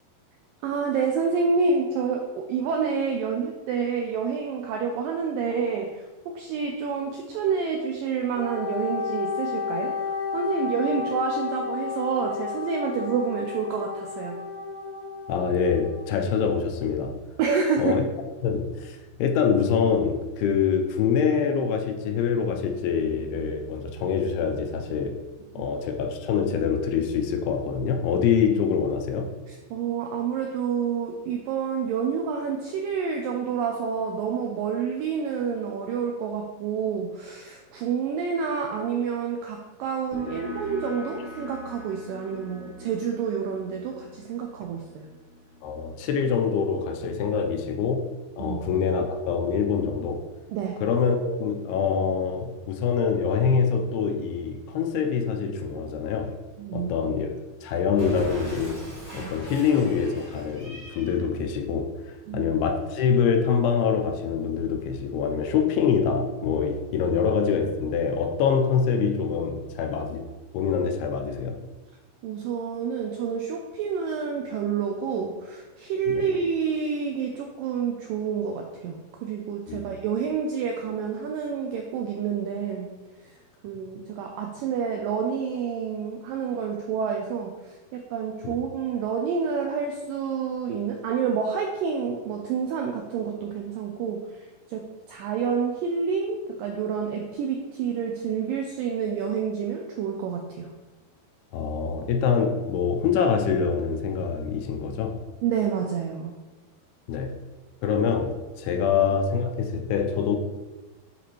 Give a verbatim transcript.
아, 네, 선생님. 저 이번에 연휴 때 여행 가려고 하는데 혹시 좀 추천해 주실 만한 여행지 있으실까요? 선생님 여행 좋아하신다고 해서 제 선생님한테 물어보면 좋을 것 같았어요. 아, 예, 잘 찾아오셨습니다. 어, 일단 우선 그 국내로 가실지 해외로 가실지를 먼저 정해 주셔야지 사실 어, 제가 추천을 제대로 드릴 수 있을 것 같거든요. 어디 쪽을 원하세요? 어, 아무래도 이번 연휴가 한 칠 일 정도라서 너무 멀리는 어려울 것 같고 국내나 아니면 가까운 일본 정도 생각하고 있어요. 아니면 뭐 제주도 이런 데도 같이 생각하고 있어요. 어, 칠 일 정도로 가실 생각이시고 어, 국내나 가까운 일본 정도. 네. 그러면 우, 어, 우선은 여행에서 또 이 컨셉이 사실 중요하잖아요. 음, 어떤 예- 자연이라든지 어떤 힐링을 위해서 가는 분들도 계시고 아니면 맛집을 탐방하러 가시는 분들도 계시고 아니면 쇼핑이다 뭐 이- 이런 여러 가지가 있는데 어떤 컨셉이 조금 잘 맞으 본인한테 잘 맞으세요? 우선은 저는 쇼핑은 별로고 힐링이 조금 좋은 것 같아요. 그리고 제가 여행지에 가면 하는 게 꼭 있는데 그 제가 아침에 러닝 하는 걸 좋아해서 약간 좋은 러닝을 할 수 있는 아니면 뭐 하이킹 뭐 등산 같은 것도 괜찮고 즉 자연 힐링 약간 이런 액티비티를 즐길 수 있는 여행지면 좋을 것 같아요. 어, 일단 뭐 혼자 가시려는 생각이신 거죠? 네, 맞아요. 네. 그러면 제가 생각했을 때 저도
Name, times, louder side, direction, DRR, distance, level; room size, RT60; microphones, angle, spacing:
voice 1, 0.6-14.4 17.4-18.0 25.5-25.6 29.5-45.0 48.4-48.6 50.5-50.8 56.6-56.9 59.1-59.3 62.3-62.5 67.0-67.1 72.2-82.9 83.6-94.2 94.7-100.7 105.4-106.4 108.8-108.9, right 6 dB, 85° right, 2 dB, 1.9 m, -28 dB
Wind instrument woodwind instrument, 8.3-16.1, left 5 dB, 65° right, 3.3 m, -32 dB
voice 2, 15.3-17.2 17.8-18.0 18.4-25.2 25.6-29.3 45.6-48.0 48.4-50.2 50.8-56.3 56.7-57.3 57.6-58.8 59.1-61.9 62.3-70.3 70.5-71.6 76.1-76.3 79.7-79.8 88.4-88.5 101.5-105.2 107.1-107.4 107.8-110.4, left 6 dB, 85° left, 4 dB, 2.6 m, -25 dB
sound 1, 40.1-47.4, left 1 dB, 55° left, 1.5 m, -43 dB
Cat, 58.0-61.3, right 1 dB, 30° right, 0.9 m, -40 dB
9.9 x 4.1 x 3.0 m, 1.2 s
omnidirectional pair, 4.6 m